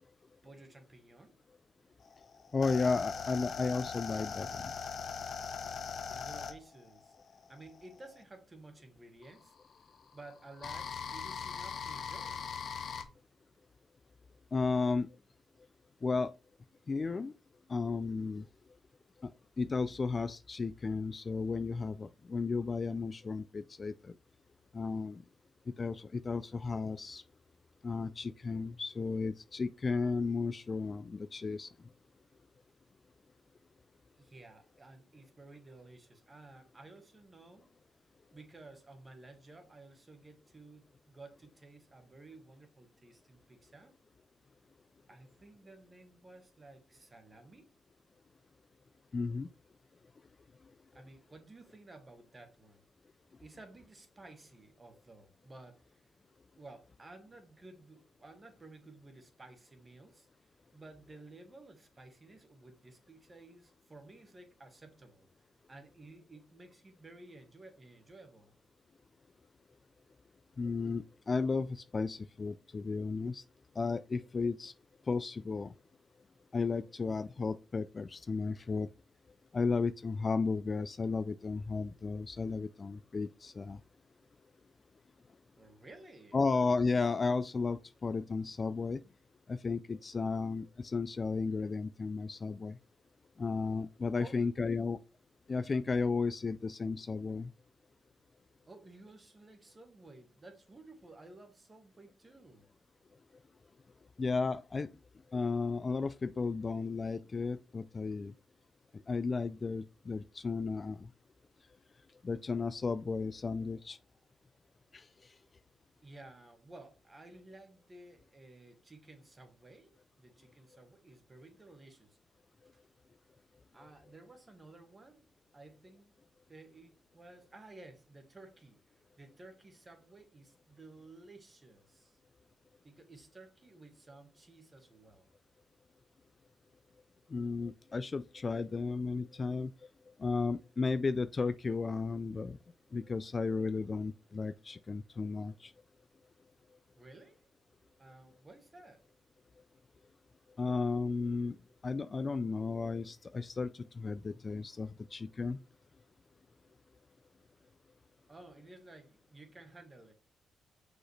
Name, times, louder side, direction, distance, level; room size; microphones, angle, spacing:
voice 1, 0.4-1.4 6.1-7.1 7.5-9.5 10.1-12.6 34.1-37.7 38.3-43.9 45.1-47.7 50.9-52.8 53.4-56.1 56.6-65.2 65.7-68.6 85.5-86.4 94.2-94.8 98.7-102.7 116.0-122.2 123.7-125.3 125.5-126.1 126.5-128.8 129.2-132.1 132.8-135.3 147.0-147.5 148.0-149.0 158.3-160.1, right 2 dB, 25° right, 1.6 m, -54 dB
sound 1, 2.1-8.2 9.2-13.0, left 6 dB, 55° left, 0.8 m, -40 dB
voice 2, 2.5-4.7 14.5-15.1 16.0-16.3 16.9-17.3 17.7-18.5 19.2-19.3 19.6-24.1 24.7-25.2 25.8-27.2 27.8-31.7 49.1-49.5 70.6-73.4 73.8-74.7 75.1-75.7 76.5-78.9 79.5-83.8 86.3-89.0 89.5-92.8 93.4-95.0 95.5-97.5 104.2-104.9 105.3-108.3 109.1-111.1 112.2-114.0 114.9-115.0 137.3-139.7 140.2-142.6 142.9-145.7 150.6-151.6 151.8-155.6, left 4 dB, 30° left, 0.3 m, -34 dB
6.2 x 5.0 x 3.2 m
cardioid pair, 115°, 0 cm